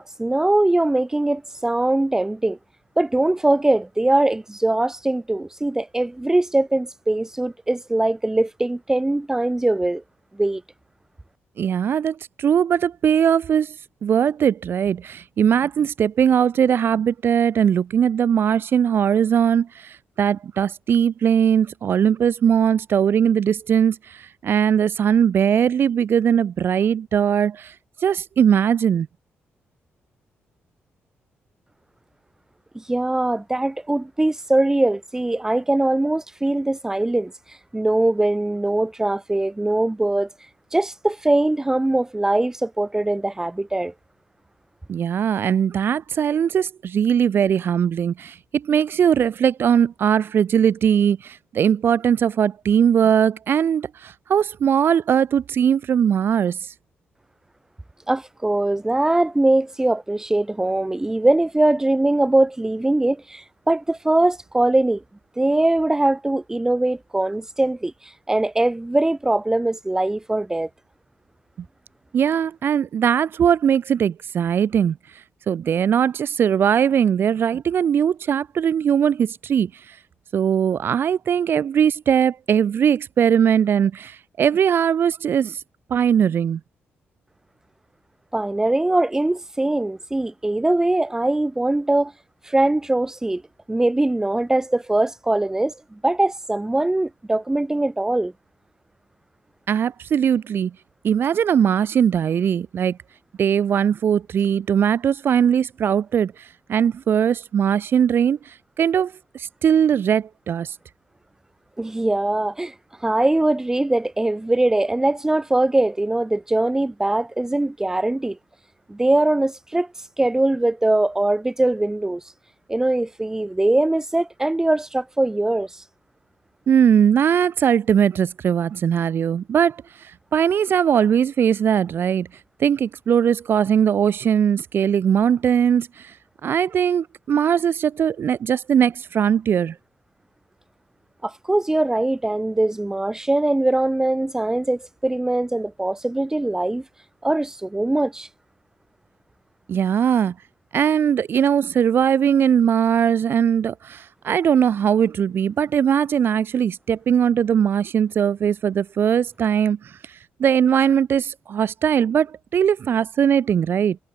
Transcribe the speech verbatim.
Now you're making it sound tempting. But don't forget, they are exhausting too. See, the every step in spacesuit is like lifting ten times your wei- weight. Yeah, that's true, but the payoff is worth it, right? Imagine stepping outside a habitat and looking at the Martian horizon, that dusty plains, Olympus Mons towering in the distance, and the sun barely bigger than a bright dot. Just imagine. Yeah, that would be surreal. See, I can almost feel the silence. No wind, no traffic, no birds, just the faint hum of life supported in the habitat. Yeah, and that silence is really very humbling. It makes you reflect on our fragility, the importance of our teamwork, and how small Earth would seem from Mars. Of course, that makes you appreciate home, even if you are dreaming about leaving it. But the first colony, they would have to innovate constantly, and every problem is life or death. Yeah, and that's what makes it exciting. So they're not just surviving, they're writing a new chapter in human history. So I think every step, every experiment, and every harvest is pioneering. Pioneering or insane. See, either way, I want a front row seat. Maybe not as the first colonist, but as someone documenting it all. Absolutely. Imagine a Martian diary like day one forty-three, tomatoes finally sprouted, and first Martian rain kind of still red dust. Yeah, I would read that every day. And let's not forget, you know, the journey back isn't guaranteed. They are on a strict schedule with the orbital windows. You know, if, if they miss it and you're stuck for years. Hmm, that's ultimate risk reward scenario. But pioneers have always faced that, right? Think explorers crossing the ocean, scaling mountains. I think Mars is just, a, ne- just the next frontier. Of course, you're right, and this Martian environment, science experiments, and the possibility life are so much. Yeah, and you know, surviving in Mars, and I don't know how it will be, but imagine actually stepping onto the Martian surface for the first time. The environment is hostile, but really fascinating, right?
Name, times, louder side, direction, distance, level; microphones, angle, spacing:
voice 1, 0.0-2.6 3.0-10.0 10.3-10.6 32.7-40.3 40.7-43.9 58.1-65.0 65.4-70.7 88.3-92.1 92.4-93.4 93.7-98.3 111.8-112.7 113.0-118.4 118.9-119.9 120.2-122.2 122.7-125.7 141.2-146.8 147.2-148.3, right 2 dB, 10° right, 6.8 m, -21 dB
voice 2, 11.6-13.7 14.0-29.1 44.9-56.7 72.1-80.0 80.3-85.6 85.9-86.6 99.7-100.7 101.0-103.0 103.4-110.8 126.7-132.3 132.6-136.2 136.4-139.8 149.7-150.3 150.7-164.0, right 8 dB, 60° right, 3.1 m, -20 dB
cardioid pair, 115°, 4 cm